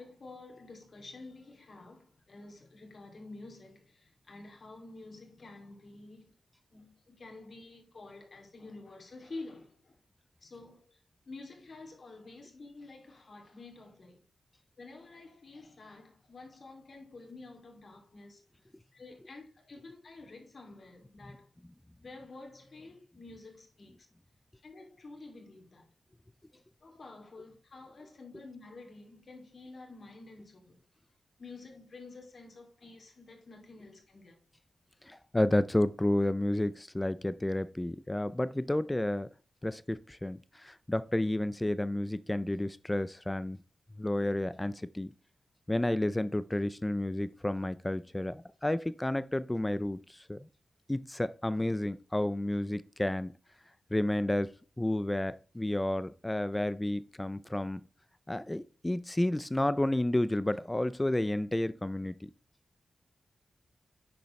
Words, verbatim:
For discussion we have is regarding music and how music can be can be called as the universal healer. So music has always been like a heartbeat of life. Whenever I feel sad, one song can pull me out of darkness. Eh, And even I read somewhere that where words fail, music speaks. And I truly believe that. It's so powerful how a simple melody can heal our mind and soul. Music brings a sense of peace that nothing else can give. Uh, that's so true. The music's like a therapy, uh, but without a prescription. Doctor even say the music can reduce stress and lower your anxiety. When I listen to traditional music from my culture, I feel connected to my roots. It's uh, amazing how music can remind us who where we are, uh, where we come from. Uh, it it heals not only individual but also the entire community.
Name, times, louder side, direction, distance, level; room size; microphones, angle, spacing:
voice 1, 0.0-6.3 6.7-10.0 10.4-14.2 14.8-18.4 18.9-21.5 22.0-24.1 24.6-25.9 26.5-30.8 31.4-34.4, left 3 dB, 45° left, 2.5 m, -50 dB
voice 2, 35.0-39.3 39.6-43.6 44.0-45.1 45.7-50.5 50.9-53.3 53.9-57.8 58.3-62.1, left 1 dB, 10° left, 0.3 m, -31 dB
9.7 x 6.8 x 3.1 m
wide cardioid pair, 120°, 0 cm